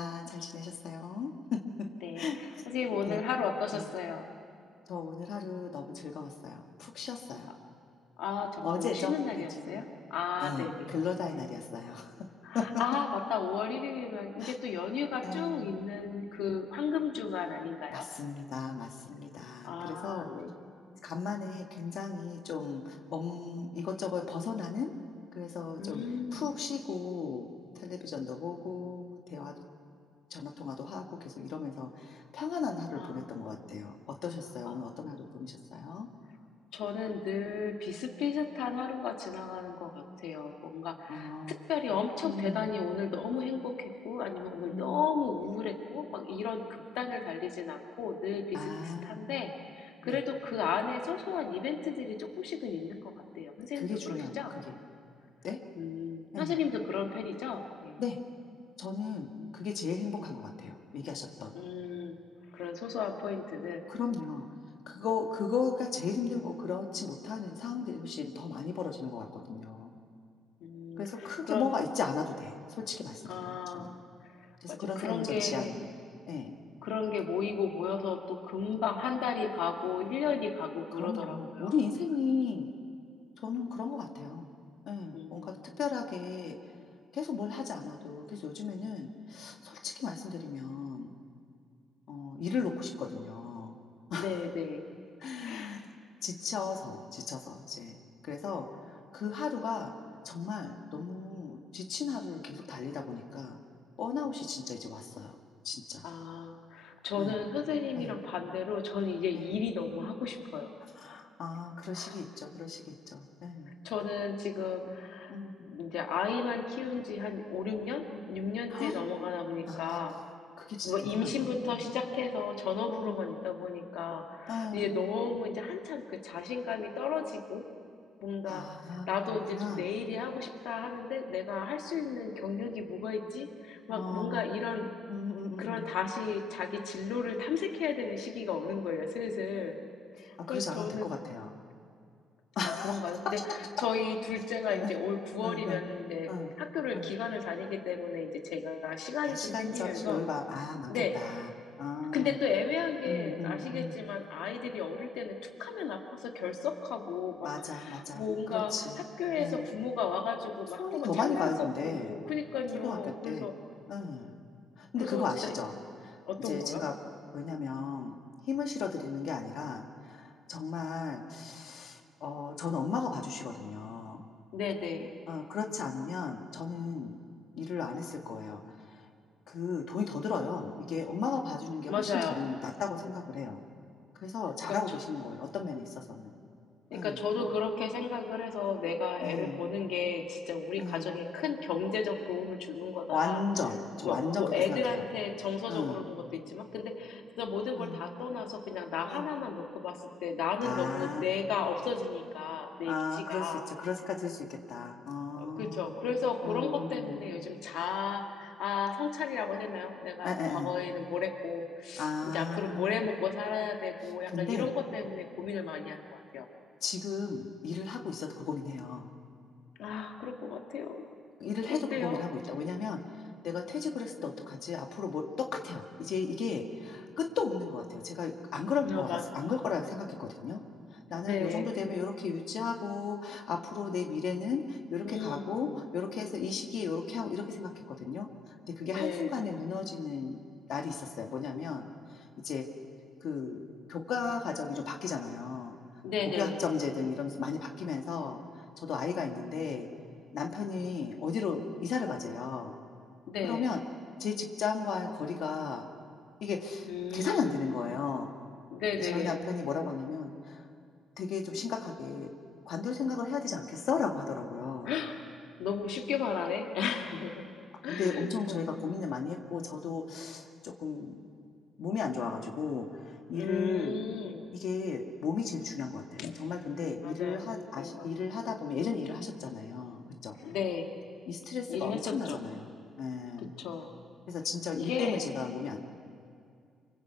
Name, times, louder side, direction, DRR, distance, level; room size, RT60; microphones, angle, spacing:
voice 1, 0.0-1.9 2.2-2.7 3.1-3.2 3.7-3.9 4.9-7.5 8.6-9.8 10.4-12.3 12.5-12.7 14.4-14.5 15.2-15.7 17.9-20.3 21.0-24.9 25.3-26.0 26.3-27.5 27.8-29.5 30.3-36.1 41.1-41.5 42.2-42.7 44.6-45.0 48.5-49.2 50.0-50.2 53.7-54.7 55.4-55.6 56.3-56.6 58.0-58.2 58.8-61.6 63.9-64.5 64.9-69.9 71.0-73.9 74.6-75.9 76.3-76.5 81.0-82.7 83.4-84.5 84.9-86.6 87.1-91.1 92.1-93.8 94.1-94.4 95.2-95.9 96.2-98.0 98.2-99.9 100.2-103.6 104.0-105.3 105.6-106.0 107.2-107.4 107.9-108.1 109.3-109.6 111.0-113.7 114.8-114.9 115.3-115.8 118.7-119.3 119.7-120.1 120.6-121.8 122.9-123.3 124.5-125.0 128.5-129.8 133.9-134.5 135.1-135.9 140.5-141.5 142.6-143.0 143.4-143.5 144.7-144.9 145.4-145.8 146.3-146.5 146.9-147.1 149.3-151.5 151.8-152.3 153.1-154.0 157.4-158.2 158.5-159.0 159.4-159.7 160.8-162.1 162.8-163.0 163.2-163.5 163.9-164.3 164.8-165.8 166.0-166.2 166.4-166.9 167.3-168.1 168.5-174.2 175.3-177.1 177.6-179.0 179.5-183.6 184.2-186.3 186.9-187.2 189.2-189.6 190.8-191.2 193.1-195.0 195.7-196.1 197.8-198.0 199.1-199.3 200.6-201.2 202.8-205.9 206.4-207.2 210.2-210.7 212.0-212.9 214.3-214.7 216.8-219.1 221.4-230.6 230.9-238.3 238.7-240.4 240.7-242.7 243.2-243.6 243.9-245.7 246.2-249.9 250.3-252.7 253.4-253.8 254.2-255.9 256.4-258.3 259.0-260.6 261.2-262.3 262.7-264.9 267.9-271.3 271.8-274.0 274.5-280.4 281.3-283.5 284.3-285.8, left 5 dB, 70° left, 3 dB, 2.1 m, -36 dB
voice 2, 2.0-4.3 8.2-10.9 12.4-18.0 19.6-20.5 25.8-26.5 32.9-33.3 34.7-34.8 36.7-53.0 53.3-54.5 55.8-58.0 59.4-59.5 61.5-62.2 62.5-63.8 70.6-71.7 73.3-74.0 74.7-75.7 76.8-81.7 85.1-85.7 94.1-94.8 95.4-95.7 106.0-110.7 111.9-112.2 113.8-115.4 115.7-120.2 120.8-127.6 128.2-134.9 135.6-139.8 140.1-141.1 142.6-146.3 146.6-150.2 150.9-151.2 152.1-158.7 159.2-163.5 165.0-165.5 166.3-166.8 174.5-175.2 181.9-182.4 184.7-184.8 186.9-193.4 194.0-203.6 205.4-216.5 219.8-221.0 221.7-222.2 228.8-229.2 231.1-231.7 235.0-235.5 238.8-239.3 246.0-246.6 253.3-253.6 256.9-257.4 258.7-259.4 264.9-265.2 265.6-267.5 267.8-268.6 273.3-274.4 276.2-276.3 277.0-277.4 277.8-278.1 280.4-280.9 281.7-282.4 283.4-283.9 284.8-285.2, left 6 dB, 90° left, 4 dB, 2.0 m, -34 dB
27.0 x 25.0 x 8.2 m, 2.3 s
cardioid pair, 90°, 0 cm